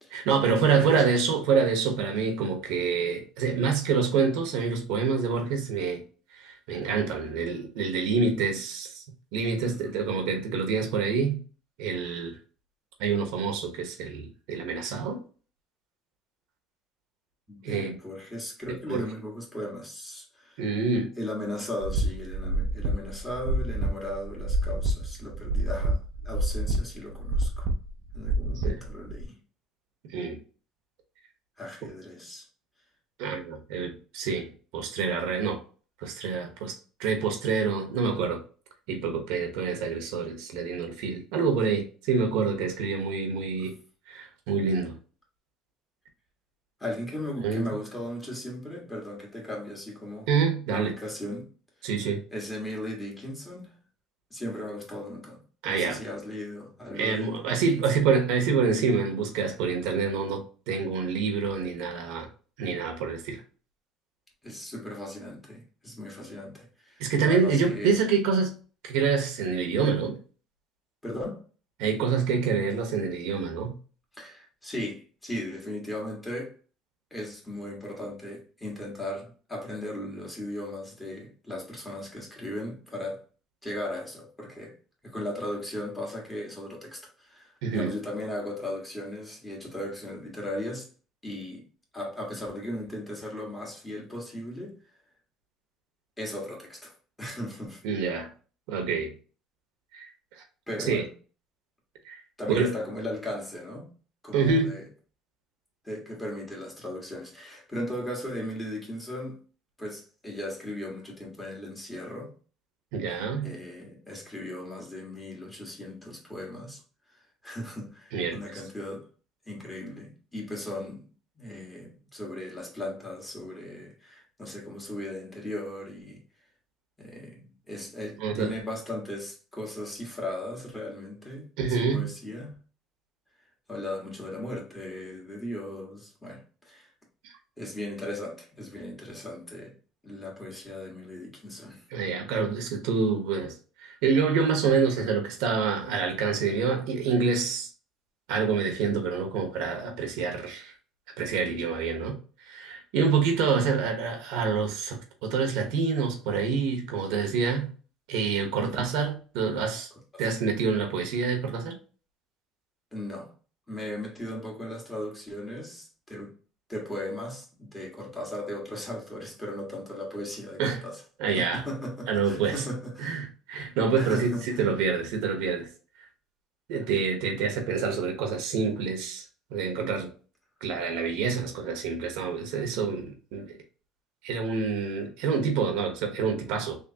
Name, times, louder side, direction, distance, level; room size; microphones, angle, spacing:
voice 1, 0.1-6.0 6.4-9.0 9.3-11.4 11.8-12.4 13.0-15.2 17.6-17.9 18.9-19.0 20.6-21.1 28.5-28.7 30.1-30.4 33.2-35.6 36.0-36.7 37.0-38.4 38.9-43.7 44.1-44.9 47.4-47.7 50.3-50.9 51.8-52.2 55.6-56.0 56.9-62.3 62.6-63.4 67.0-68.6 68.8-70.2 71.8-73.7 87.6-87.9 97.8-98.3 98.7-99.1 99.9-100.1 100.9-101.0 102.0-102.2 102.5-102.7 104.3-104.7 112.9-113.5 118.1-118.4 128.2-128.5 131.6-132.1 141.9-143.5 143.8-147.7 148.3-150.7 151.2-152.2 152.5-157.7 158.1-159.9 160.2-161.7 170.6-170.8 171.2-171.6 172.1-172.6 173.0-175.7 176.7-179.2 179.5-180.1 180.6-183.5 184.2-186.8, right 5 dB, 85° right, 1.0 m, -27 dB
voice 2, 0.6-1.0 9.6-10.0 17.5-20.6 21.2-27.7 28.1-29.4 31.6-32.4 43.6-43.7 46.8-50.3 50.7-51.5 51.8-51.9 52.3-53.7 54.3-57.9 64.4-67.9 71.0-71.4 74.1-76.5 77.1-83.2 83.6-84.7 85.0-90.9 91.2-91.6 91.9-94.8 96.2-97.8 100.7-101.1 102.4-103.9 104.2-104.9 105.8-109.4 109.8-112.3 113.4-116.8 117.4-119.0 119.4-121.1 121.3-126.2 127.0-132.6 133.7-136.9 137.6-139.7 140.0-141.8 158.6-158.8 160.1-160.2 162.9-163.3 163.7-166.3 166.7-171.0 171.3-173.2 174.0-174.4, left 1 dB, 10° left, 1.7 m, -37 dB
sound 1, 21.8-29.2, right 2 dB, 60° right, 0.6 m, -28 dB
3.6 x 3.2 x 2.8 m
cardioid pair, 130°, 0 cm